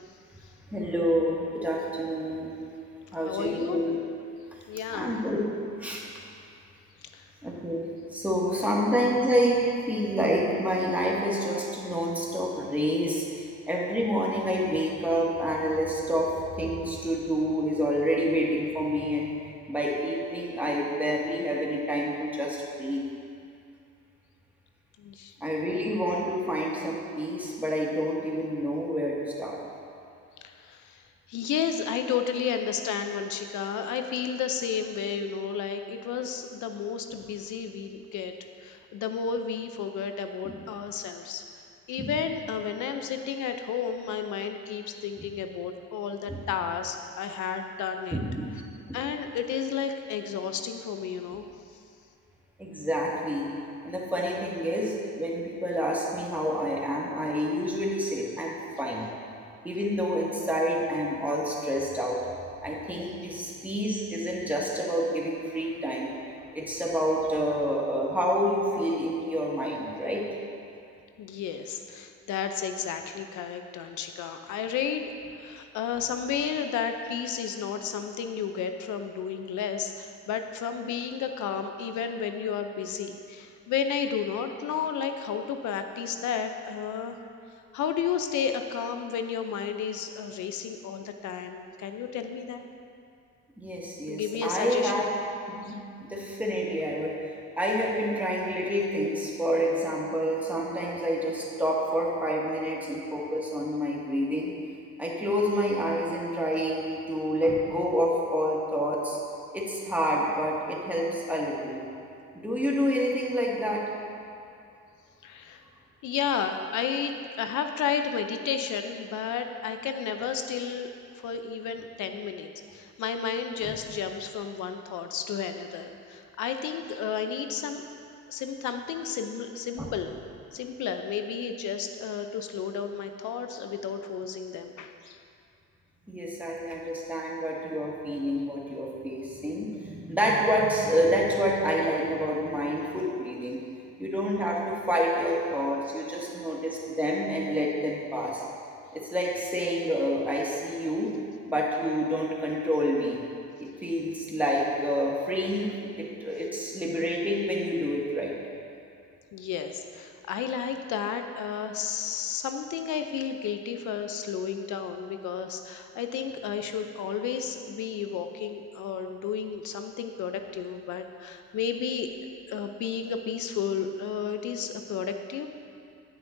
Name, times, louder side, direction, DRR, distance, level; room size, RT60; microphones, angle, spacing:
voice 1, 0.7-2.6 3.1-4.0 4.5-4.6 4.9-5.4 5.8-6.0 7.4-7.9 8.1-16.3 16.6-19.3 19.7-23.0 25.4-29.6 40.4-40.5 42.0-42.1 46.3-46.4 48.1-48.5 52.6-53.5 53.8-59.0 59.6-62.2 62.6-66.1 66.5-70.2 93.6-95.1 95.5-104.5 105.0-109.2 109.5-111.8 112.4-113.8 123.6-123.7 129.8-129.9 136.1-143.6 144.0-148.5 148.9-151.1 151.5-153.2 153.6-158.4, equal, 5° right, -4 dB, 1.8 m, -28 dB
voice 2, 3.2-3.8 4.7-5.2 7.0-7.3 25.0-25.3 30.4-41.4 41.9-48.2 48.9-51.5 71.2-87.2 87.7-92.6 94.1-95.1 95.6-95.8 115.2-115.6 116.0-127.8 128.3-130.1 130.5-135.2 159.3-172.1 172.5-175.5, left 7 dB, 75° left, 7 dB, 0.5 m, -32 dB
17.5 x 5.9 x 2.6 m, 2.4 s
cardioid pair, 90°, 30 cm